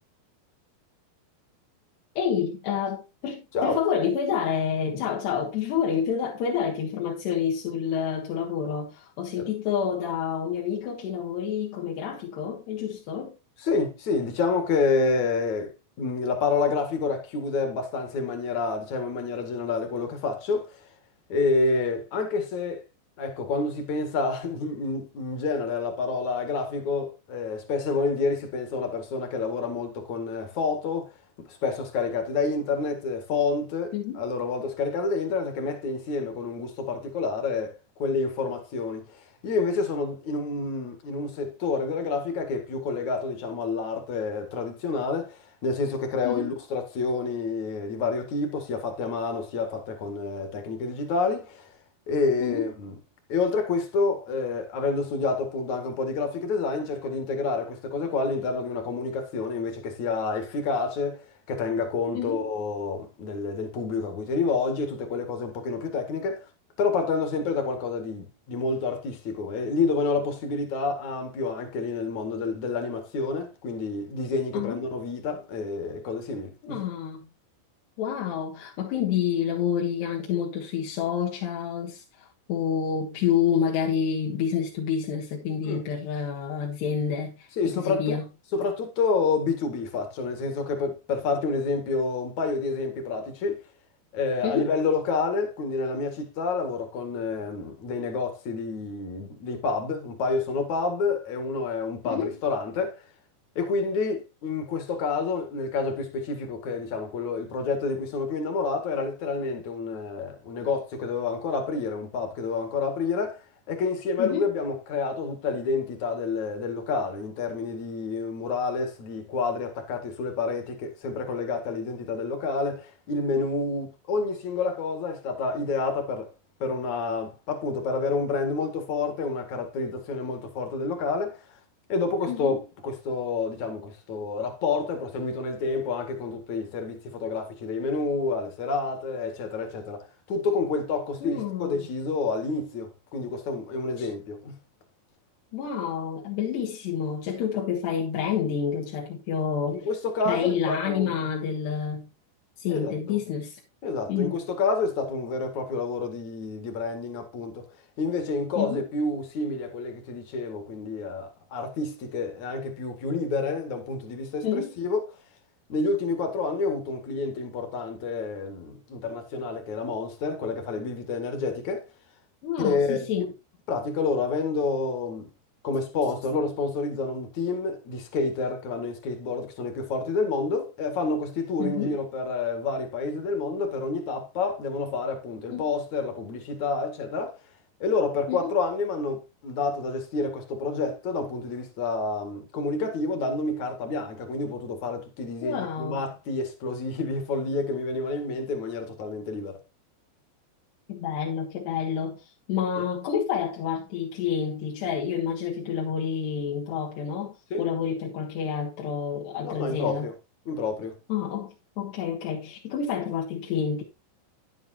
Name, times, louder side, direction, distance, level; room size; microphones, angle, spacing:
voice 1, 2.2-13.4 33.9-34.2 46.2-46.5 52.4-52.7 62.1-62.5 74.5-74.8 76.6-77.3 78.0-87.5 87.7-88.3 94.4-94.7 102.1-102.4 114.2-114.5 132.3-132.5 141.2-141.9 144.0-144.1 145.5-149.9 150.3-152.1 152.6-153.6 154.1-154.3 158.6-158.9 164.4-164.8 172.4-173.3 181.6-182.0 185.5-185.6 188.3-188.5 195.4-196.1 200.9-210.1 211.1-213.8, left 8 dB, 70° left, 3.4 m, -28 dB
voice 2, 13.6-20.8 21.3-22.8 23.2-31.1 31.4-51.7 52.1-53.0 53.3-61.2 61.5-66.5 66.8-76.8 85.6-85.8 87.6-88.2 88.5-93.6 94.1-103.0 103.6-113.4 113.7-126.3 126.6-131.4 131.9-144.6 149.7-151.2 152.7-153.2 153.8-157.6 158.0-165.1 165.7-171.8 172.6-173.3 173.7-175.3 175.6-187.4 187.8-199.6 202.8-202.9 207.5-207.7 209.4-210.1 210.5-211.0, left 4 dB, 50° left, 2.6 m, -28 dB
10.5 x 10.0 x 2.8 m
omnidirectional pair, 5.2 m